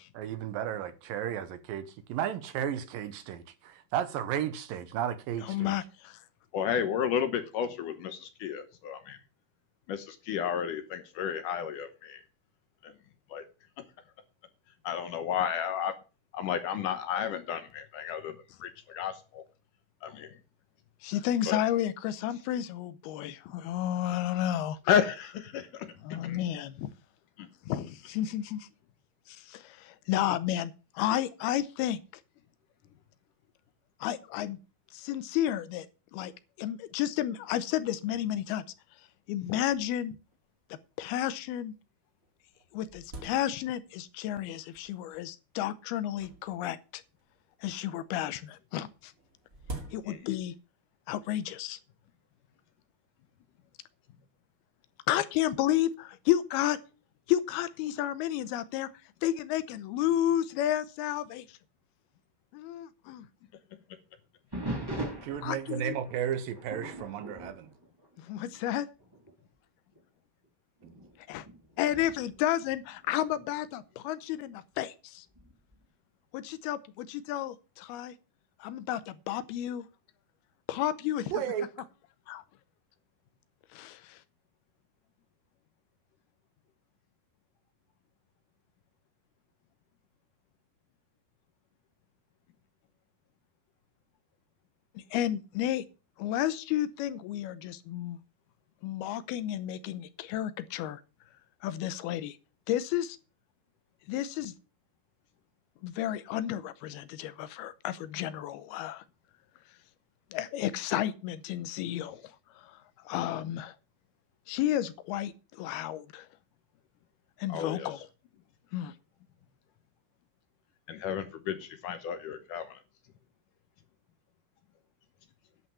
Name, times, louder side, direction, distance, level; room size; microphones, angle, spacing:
voice 1, 0.0-5.8 65.2-67.7 70.8-70.9 81.3-81.7, right 9 dB, 75° right, 2.4 m, -34 dB
voice 2, 5.4-6.2 21.0-24.8 26.0-26.9 27.6-28.7 29.3-32.0 34.0-34.6 34.9-35.9 36.1-36.3 36.6-38.6 39.3-40.2 41.0-41.7 42.7-47.0 47.6-49.1 49.9-50.5 51.1-51.8 55.1-56.8 57.3-58.9 59.2-61.6 62.5-63.3 65.4-66.0 68.2-68.9 71.3-71.5 71.8-75.3 76.3-78.2 78.6-79.9 80.7-81.3 82.3-82.4 83.7-84.2 95.0-95.8 96.2-98.2 98.8-101.0 101.6-102.4 102.7-103.2 104.1-104.5 105.8-109.0 110.3-112.2 112.6-113.8 114.5-116.3 117.4-118.0 118.7-118.9, left 12 dB, 85° left, 2.7 m, -32 dB
voice 3, 6.5-9.2 9.9-12.2 12.8-12.9 13.3-13.5 13.8-13.9 14.8-15.9 16.3-19.4 20.0-20.4 21.5-21.6 24.9-26.4 27.4-27.5 50.1-50.3 117.5-117.9 120.9-122.8, left 8 dB, 70° left, 2.3 m, -32 dB
sound 1, 40.0-40.1 40.3-40.4 41.0-41.1 41.8-41.9 42.2-44.0 44.7-45.2 46.1-47.5 48.7-50.5, right 2 dB, 25° right, 2.0 m, -46 dB
sound 2, 64.5-68.7 69.0-69.3 70.0-70.1 70.8-73.5 75.3-75.8, right 1 dB, 10° right, 1.7 m, -41 dB
11.0 x 5.8 x 6.9 m
omnidirectional pair, 4.4 m